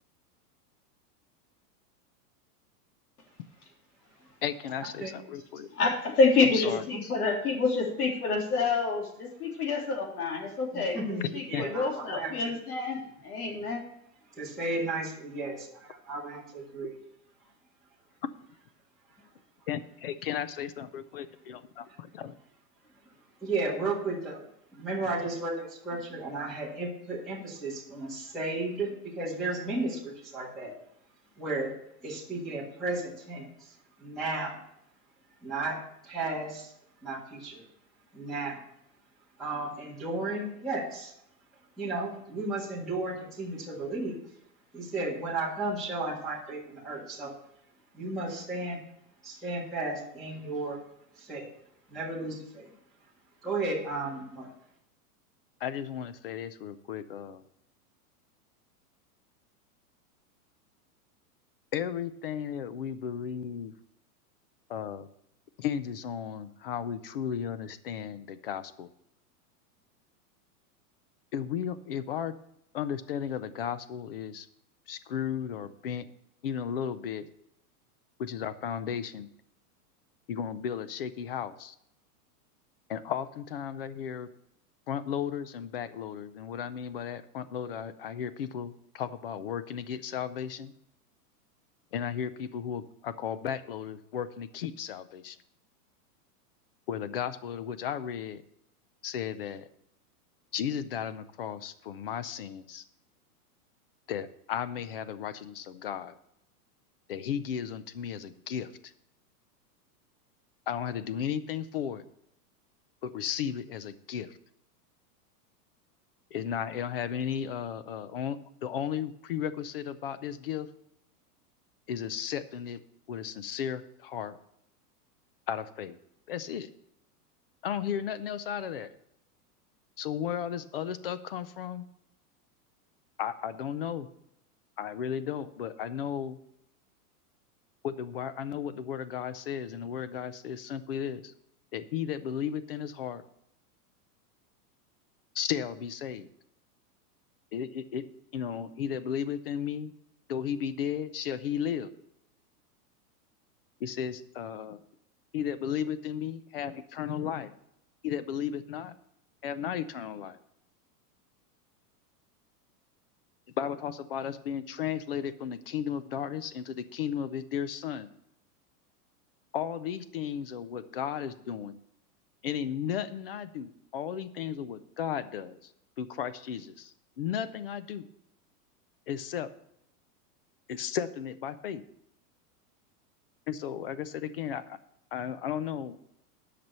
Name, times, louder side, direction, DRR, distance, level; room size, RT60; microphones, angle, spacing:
voice 1, 4.4-5.7 6.4-6.9 11.5-11.6 19.7-22.3 55.6-57.4 61.7-63.7 64.7-65.1 65.6-68.9 71.3-72.3 72.7-74.5 74.9-76.1 76.4-77.3 78.2-79.3 80.3-81.8 82.9-84.3 84.9-90.7 91.9-95.4 96.9-98.4 99.0-99.7 100.5-102.8 104.1-106.1 107.1-108.9 110.7-112.0 113.0-114.4 116.3-120.7 121.9-122.8 123.1-124.4 125.5-126.0 126.3-126.7 127.6-128.9 130.0-131.9 133.2-134.1 134.8-136.4 137.8-141.3 141.7-143.2 145.3-146.3 147.5-148.0 148.3-149.9 150.3-151.9 153.8-154.8 155.3-157.5 158.0-158.9 159.4-160.4 163.6-168.1 169.5-171.8 172.4-175.7 176.0-178.1 179.1-179.5 180.7-181.8 183.5-184.8 185.1-186.0, left 9 dB, 40° left, 14 dB, 0.5 m, -34 dB
voice 2, 5.7-13.8, left 4 dB, 70° left, 0 dB, 3.4 m, -28 dB
voice 3, 6.9-7.2 10.7-12.5 14.3-15.6 16.1-16.9 23.4-24.4 24.8-30.7 31.4-31.7 32.0-33.7 34.0-34.6 35.4-36.7 37.0-37.6 38.1-38.6 39.4-41.1 41.8-44.1 44.7-47.3 47.9-48.8 49.2-50.8 51.2-51.4 51.9-52.7 53.4-54.5, right 2 dB, ahead, -10 dB, 1.8 m, -34 dB
11.0 x 6.0 x 6.7 m, 0.76 s
supercardioid pair, 175°, 47 cm